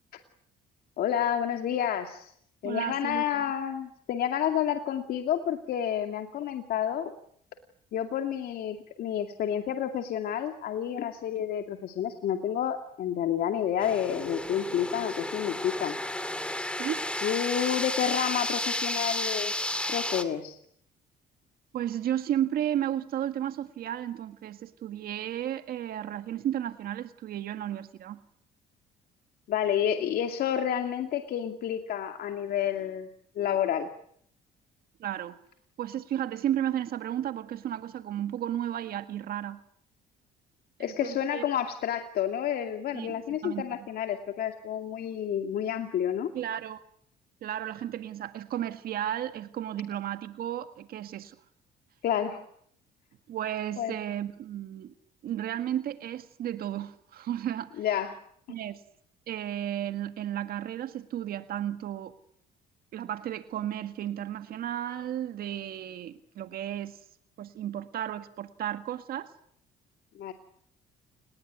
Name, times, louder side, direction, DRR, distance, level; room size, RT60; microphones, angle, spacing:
voice 1, 1.0-2.3 2.6-7.1 7.9-16.0 17.2-19.5 19.9-20.6 29.5-33.1 33.4-33.9 40.8-46.3 52.0-52.4 53.8-53.9 57.8-58.2 70.2-70.3, left 9 dB, 65° left, 6 dB, 2.4 m, -29 dB
voice 2, 2.6-3.2 11.4-11.5 16.8-17.1 21.7-28.2 35.0-35.4 35.8-39.6 40.8-41.5 42.9-43.9 46.3-46.8 47.4-51.4 53.3-54.9 55.2-57.8 58.5-58.8 59.3-62.2 62.9-67.0 67.4-69.3, right 11 dB, 65° right, 10 dB, 1.7 m, -33 dB
sound 1, 13.8-20.2, left 1 dB, 5° left, 2.6 m, -32 dB
30.0 x 20.0 x 9.4 m, 0.69 s
cardioid pair, 110°, 17 cm